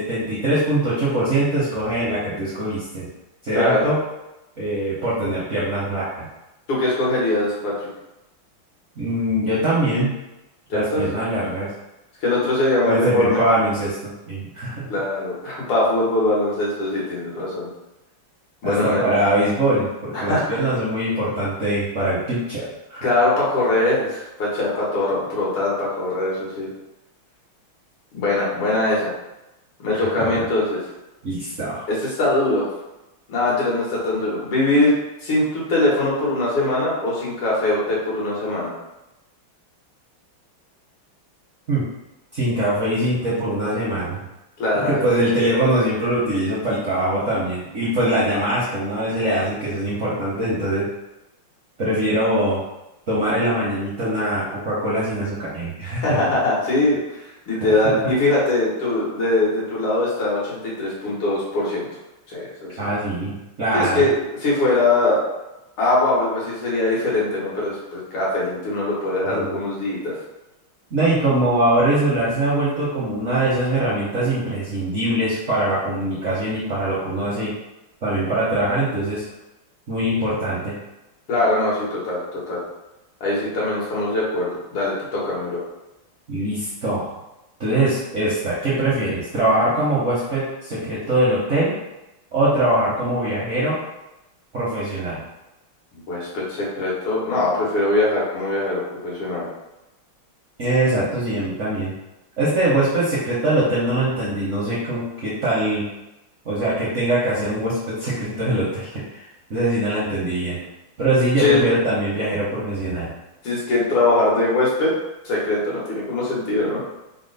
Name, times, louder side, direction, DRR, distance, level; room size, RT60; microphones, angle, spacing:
voice 1, 0.0-3.1 3.4-4.0 4.6-6.3 9.0-10.1 10.7-11.7 12.8-14.0 14.3-14.9 18.6-23.0 29.9-30.4 31.2-31.9 41.7-41.8 42.3-44.2 44.7-50.9 51.8-52.6 53.1-56.2 57.6-57.8 62.8-64.0 69.3-69.6 70.9-77.5 78.0-79.2 79.9-80.7 86.3-87.1 87.6-91.8 92.3-93.8 94.5-95.2 100.6-102.0 102.4-105.9 106.4-109.2 109.5-110.6 111.0-113.1, right 1 dB, 65° right, -8 dB, 0.7 m, -22 dB
voice 2, 3.5-3.9 6.7-7.7 10.7-11.0 12.2-13.4 14.9-17.7 18.6-19.2 20.1-20.6 23.0-26.7 28.1-29.1 29.8-30.8 31.9-32.7 33.3-34.9 35.2-38.7 44.6-45.1 56.0-57.0 57.5-61.9 62.3-62.9 63.7-65.2 65.8-70.1 81.3-82.6 83.2-85.6 96.1-99.5 111.4-111.7 113.4-114.9 115.2-116.8, left 2 dB, 85° left, -6 dB, 2.1 m, -22 dB
4.3 x 2.0 x 3.9 m, 0.96 s
omnidirectional pair, 2.4 m